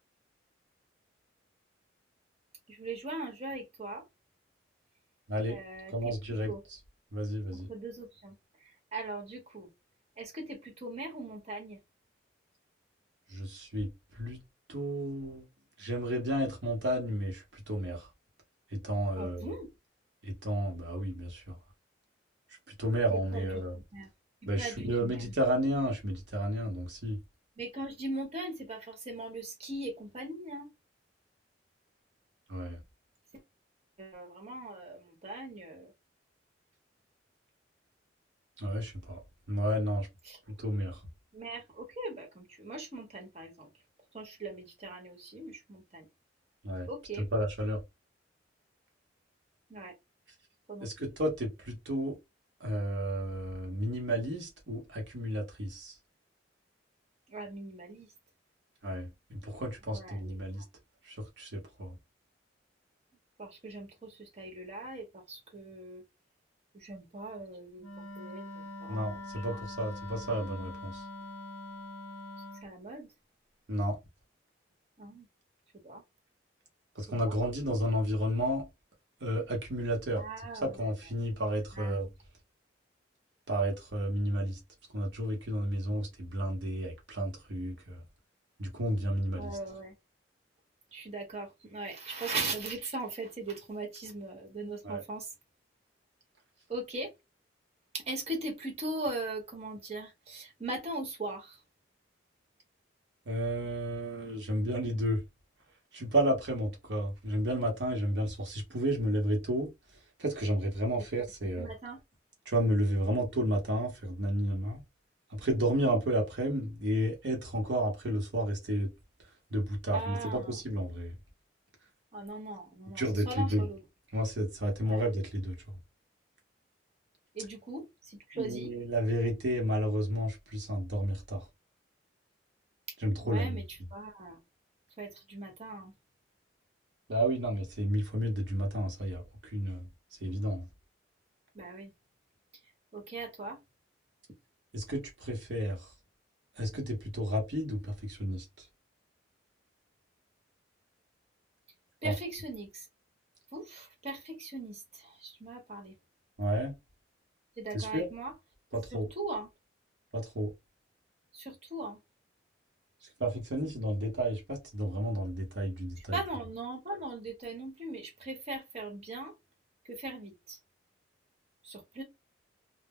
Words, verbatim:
Je voulais jouer à un jeu avec toi, Allez, euh, qui est commence plutôt direct. Vas-y, vas-y. entre deux options. Alors, du coup, est-ce que tu es plutôt mer ou montagne? Je suis plutôt... J'aimerais bien être montagne, mais je suis plutôt mer. Étant... Ah euh, bon? étant... Bah oui, bien sûr. Je suis plutôt mer, T'es on est... pas du euh, tout mer. T'es Bah je pas suis du euh, tout mer. méditerranéen, je suis méditerranéen, donc si. Mais quand je dis montagne, c'est pas forcément le ski et compagnie, hein. Ouais. C'est euh, vraiment euh, montagne. euh. Ouais, je sais pas. Ouais, non, je suis plutôt mer. Mer, ok, bah comme tu veux. Moi, je suis montagne, par exemple. Pourtant, je suis de la Méditerranée aussi, mais je suis montagne. Ouais, Ok, peut-être pas la chaleur. ouais, toi non Est-ce que plus. toi, t'es plutôt euh, minimaliste ou accumulatrice? Ouais, minimaliste. Ouais. Et pourquoi tu penses que t'es Ouais, minimaliste? Je suis sûr que tu sais pourquoi. parce que j'aime trop ce style-là et parce que j'aime pas euh, le bordel, j'aime pas. Non, c'est pas pour ça. C'est pas ça la bonne réponse. Parce que c'est à la mode, Non. hein, je sais pas. Parce C'est qu'on a quoi? grandi dans un environnement euh, accumulateur. C'est pour Ah ça qu'on ouais, finit par être, ah, euh, par être euh, minimaliste. Parce qu'on a toujours vécu dans des maisons où c'était blindé, avec plein de trucs. euh. Du coup, on devient ouais, ouais, minimaliste. ouais. Je suis d'accord. Ouais, je pense que ça doit être ça en fait, c'est des traumatismes euh, de notre Ouais. enfance. Ok. Est-ce que t'es plutôt, euh, comment dire, matin ou soir? Euh, j'aime bien les deux. Je suis pas l'après-midi en tout cas. J'aime bien le matin et j'aime bien le soir. Si je pouvais, je me lèverais tôt. En fait, ce que j'aimerais vraiment faire, c'est, Le euh, matin? tu vois, me lever vraiment tôt le matin, faire nani nana. Après, dormir un peu l'après-midi et être encore après le soir, rester debout tard. Mais c'est pas Ah, possible en vrai. ah non, non, non, non, Dur d'être soit les l'un, soit deux. l'autre. Moi, c'est- ça aurait été mon Ouais. rêve d'être les deux, tu vois. Et du coup, si tu choisis, Mais la vérité, malheureusement, je suis plus un dormir tard. J'aime trop la ouais, mais nuit. tu vas, tu vas être du matin, hein. Bah oui, non, mais c'est mille fois mieux d'être du matin, ça, y a aucune. euh, C'est évident. Bah oui. Ok, à toi. Est-ce que tu préfères. Est-ce que tu es plutôt rapide ou perfectionniste? En- Perfectionniste. Ouf, perfectionniste. J'ai du mal à parler. Ouais, Tu es t'es d'accord sûr? avec moi? Pas trop. Surtout, hein. Pas trop. Surtout, hein. Parce que perfectionniste, c'est dans le détail. Je sais pas si t'es dans- vraiment dans le détail du C'est détail, pas quoi. dans, non, pas dans le détail non plus, mais je préfère faire bien que faire vite. Sur plus.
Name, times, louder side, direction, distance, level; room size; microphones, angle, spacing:
voice 1, 2.7-4.0 5.5-6.1 6.4-6.6 7.5-9.7 10.2-11.8 19.2-19.7 23.1-23.5 23.9-24.1 24.6-25.2 27.6-30.7 34.0-35.9 40.3-40.4 41.3-43.7 44.1-46.1 46.9-47.3 49.7-49.9 50.7-50.9 57.3-58.1 59.9-60.2 60.6-60.7 63.4-66.0 66.7-69.6 72.6-73.1 75.0-75.2 75.8-76.0 77.1-77.3 80.2-80.9 81.7-82.0 85.9-86.0 89.4-89.9 90.9-95.3 96.7-97.1 97.9-101.6 111.0-111.1 111.6-112.0 119.9-120.6 122.1-123.8 124.8-125.0 127.3-128.7 133.2-134.4 135.0-135.9 141.5-141.9 142.9-143.6 152.0-152.9 153.5-155.9 157.6-158.3 158.9-159.5 161.3-162.0 166.0-169.3 169.8-170.6 171.6-172.0, right 2 dB, 35° right, 1.0 m, -40 dB
voice 2, 5.3-5.6 5.9-6.5 7.1-7.7 13.3-14.4 14.7-15.4 15.8-18.1 18.7-19.5 20.2-21.5 22.8-23.8 24.5-27.2 32.5-32.8 38.6-39.2 39.5-40.1 40.6-41.0 46.6-46.9 47.3-47.8 50.8-52.2 52.6-56.0 58.8-60.6 61.0-61.9 68.9-69.1 69.4-71.0 73.7-74.0 76.9-78.7 79.2-80.2 80.6-82.1 83.5-84.6 84.9-88.0 88.6-89.6 94.8-95.0 103.3-105.2 105.9-109.7 110.2-111.7 112.5-114.8 115.3-118.9 119.5-121.1 122.9-123.6 124.1-125.6 128.3-131.5 133.0-133.6 137.1-139.9 140.2-140.7 144.7-145.9 146.6-148.7 152.0-152.1 156.4-156.7 157.7-158.1 158.7-159.1 160.1-160.5 163.2-166.2, right 1 dB, 70° right, 0.8 m, -32 dB
Wind instrument woodwind instrument, 67.8-72.7, left 1 dB, 10° left, 0.8 m, -44 dB
2.2 x 2.0 x 3.4 m
head